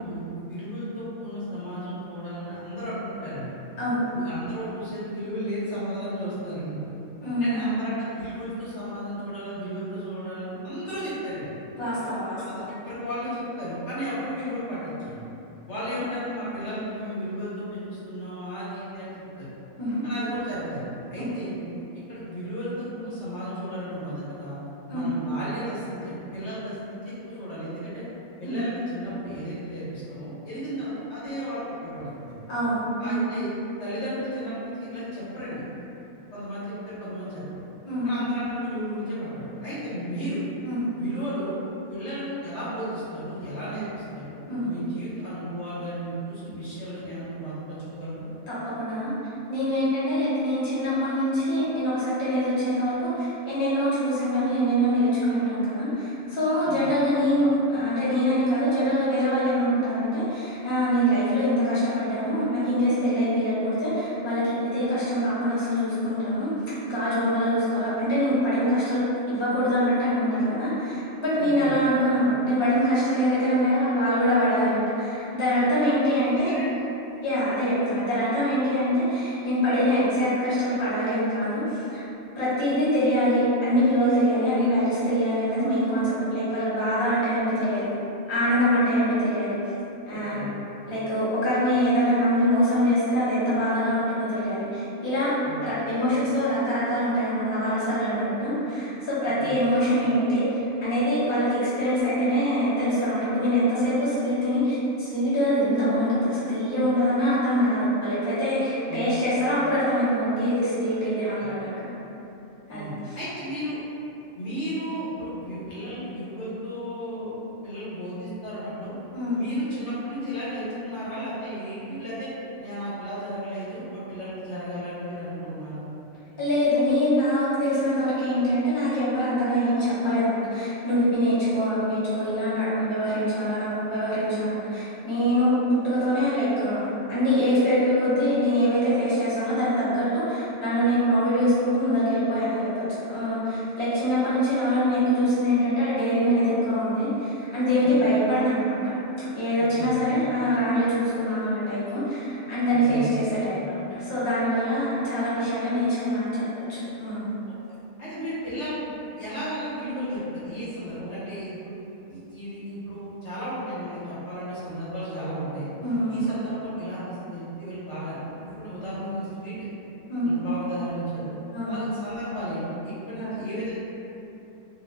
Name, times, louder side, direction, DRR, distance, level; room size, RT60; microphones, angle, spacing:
voice 1, 0.0-3.5 4.1-6.8 7.4-11.5 12.5-15.3 15.7-19.1 19.4-19.5 20.0-21.6 22.1-24.6 24.9-28.0 28.4-32.4 33.0-33.5 33.8-35.6 36.3-37.6 38.0-40.4 41.0-41.5 41.9-44.3 44.6-48.3 56.6-56.9 71.3-71.8 76.2-76.8 84.3-84.8 90.1-90.5 95.4-95.7 99.4-99.5 108.8-109.1 110.9-111.0 111.4-111.5 112.7-113.8 114.4-117.3 117.6-118.9 119.3-122.3 122.6-125.8 147.8-147.9 149.6-149.9 152.9-153.1 158.0-158.7 159.1-161.6 162.1-165.7 166.1-169.6 170.2-171.3 171.7-173.8, equal, 60° left, -10 dB, 1.1 m, -34 dB
voice 2, 7.2-7.7 11.8-12.6 19.8-20.0 21.2-21.3 24.9-25.1 28.4-28.6 32.5-33.2 37.9-38.2 40.6-40.8 44.5-44.7 48.5-49.1 49.5-66.5 66.8-76.5 77.2-82.0 82.4-87.9 88.3-89.7 90.1-90.4 90.9-95.3 95.6-111.7 112.7-112.8 119.1-119.4 126.4-148.8 149.2-157.3 165.8-166.2 170.1-170.3 171.5-171.8 173.2-173.4, equal, 25° left, -11 dB, 0.6 m, -24 dB
2.7 x 2.1 x 3.1 m, 2.8 s
omnidirectional pair, 1.4 m